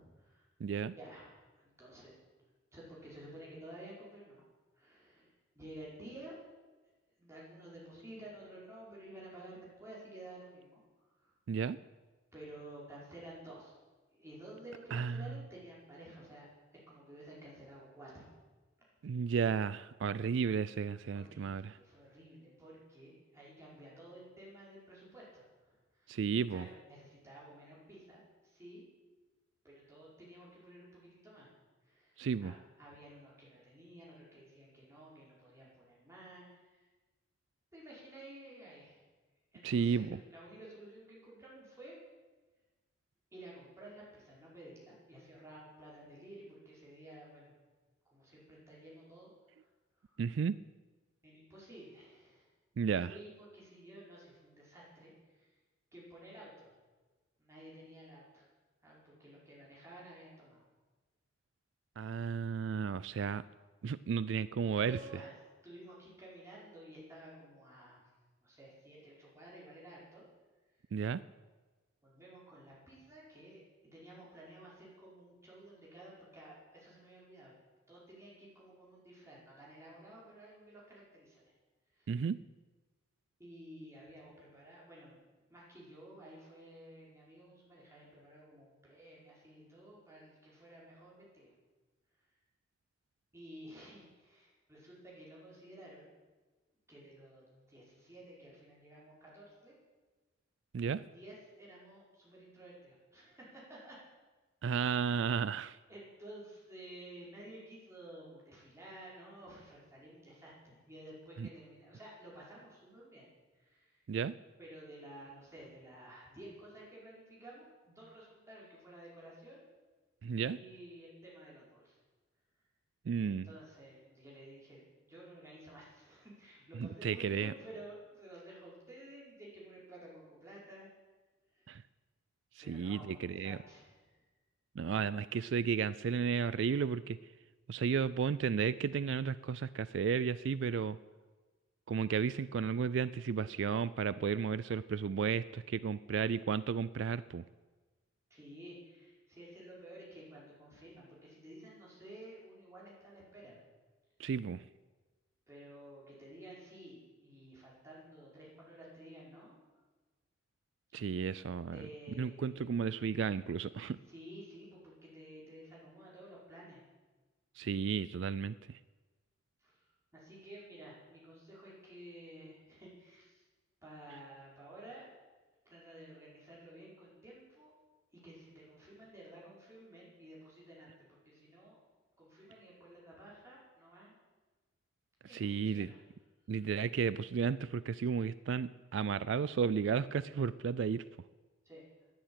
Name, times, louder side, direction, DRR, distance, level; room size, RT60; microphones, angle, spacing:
voice 1, 0.0-0.5 0.9-2.1 2.7-4.4 4.7-6.4 7.2-10.8 11.2-11.3 12.3-13.7 14.1-18.3 21.1-26.2 26.5-28.8 29.6-31.5 31.8-36.9 37.7-39.0 39.5-42.0 43.3-47.6 48.1-49.3 49.6-49.7 50.0-50.2 51.2-52.5 53.1-55.5 55.9-56.7 57.4-58.5 58.8-60.6 64.9-65.4 65.6-68.0 68.4-70.2 72.0-77.5 77.9-81.4 81.9-82.1 83.4-85.2 85.5-91.5 93.3-96.1 96.9-99.7 101.0-104.0 104.8-105.2 105.9-113.3 113.5-114.0 114.6-119.7 120.4-122.0 123.2-130.9 131.5-131.7 132.6-134.1 148.3-153.6 155.5-159.5 160.9-161.1 161.7-162.8 164.0-166.8 169.6-169.9 170.1-173.4 173.8-175.0 175.6-177.8 178.1-181.8 182.2-184.1 185.3-186.0 186.4-186.7 191.6-191.8, right 1 dB, 15° right, -6 dB, 5.3 m, -53 dB
voice 2, 0.6-0.9 11.5-11.8 14.9-15.3 19.0-21.7 26.1-26.7 32.2-32.5 39.6-40.2 50.2-50.6 52.8-53.1 62.0-63.4 63.8-65.0 70.9-71.2 82.1-82.4 100.7-101.0 104.6-105.8 111.4-111.5 114.1-114.3 120.2-120.6 123.1-123.5 126.8-127.5 131.7-131.8 132.6-133.6 134.8-137.2 137.7-141.0 141.9-147.4 154.2-154.6 160.9-161.9 162.2-164.0 167.6-168.5 185.3-185.9 186.5-191.0, right 6 dB, 75° right, 17 dB, 0.3 m, -33 dB
11.5 x 10.0 x 8.8 m, 1.3 s
head